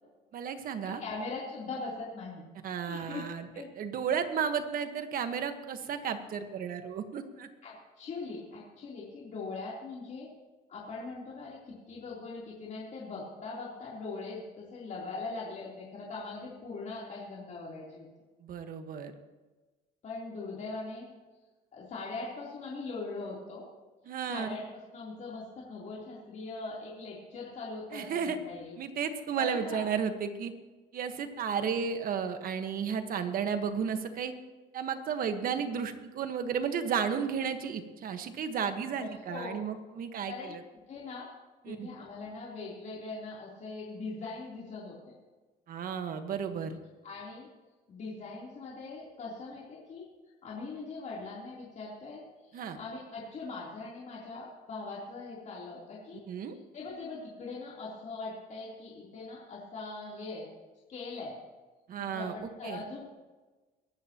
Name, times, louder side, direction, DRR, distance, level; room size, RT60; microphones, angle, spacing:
voice 1, 0.3-1.0 2.6-7.5 18.4-19.1 24.0-24.5 27.9-28.4 28.8-30.5 30.9-34.3 34.7-40.6 41.6-41.9 45.7-46.8 52.5-52.8 56.3-56.6 61.9-62.8, right 7 dB, 55° right, 8 dB, 1.4 m, -33 dB
voice 2, 0.8-2.4 2.9-3.3 3.5-3.7 7.6-10.3 10.7-18.1 20.0-21.1 21.7-23.6 24.3-28.8 29.4-29.9 39.0-39.6 40.3-40.6 40.9-41.3 41.7-45.1 47.0-47.5 47.9-50.1 50.4-56.2 56.7-60.5 60.9-61.4 62.0-63.0, left 3 dB, 45° left, -5 dB, 3.5 m, -41 dB
23.5 x 12.0 x 3.0 m, 1.2 s
cardioid pair, 110°, 17 cm